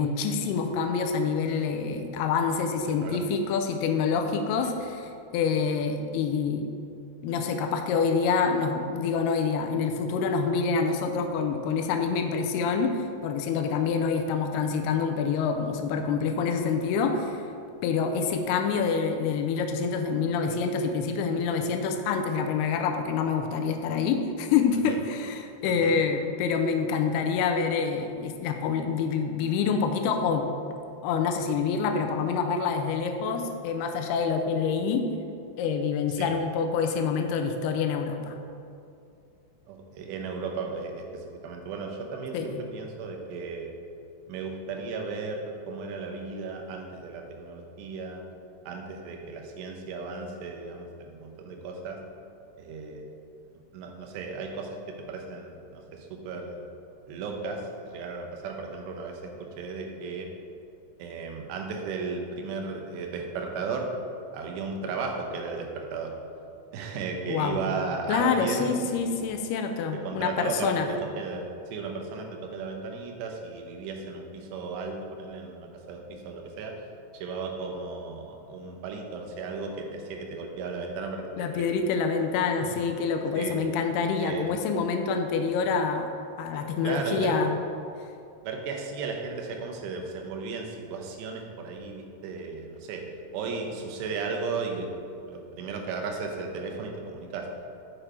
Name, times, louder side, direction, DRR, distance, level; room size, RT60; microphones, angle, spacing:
voice 1, 0.0-6.7 7.2-17.4 17.8-30.5 31.0-35.1 35.6-38.3 42.3-42.6 67.3-67.6 68.1-70.9 81.4-87.6, left 5 dB, 80° left, 5 dB, 2.4 m, -27 dB
voice 2, 2.9-3.2 4.6-4.7 24.9-25.0 25.8-26.0 36.2-36.3 39.7-43.7 44.3-48.2 48.7-52.0 52.6-53.0 53.7-56.6 57.1-60.3 61.0-63.9 64.3-66.1 66.7-69.2 69.9-76.7 77.1-81.7 82.6-82.8 83.3-83.6 84.1-84.5 86.5-87.4 88.4-93.0 93.3-94.9 95.3-97.5, right 4 dB, 85° right, 2 dB, 3.0 m, -35 dB
7.2 x 6.7 x 4.4 m, 2.6 s
omnidirectional pair, 4.9 m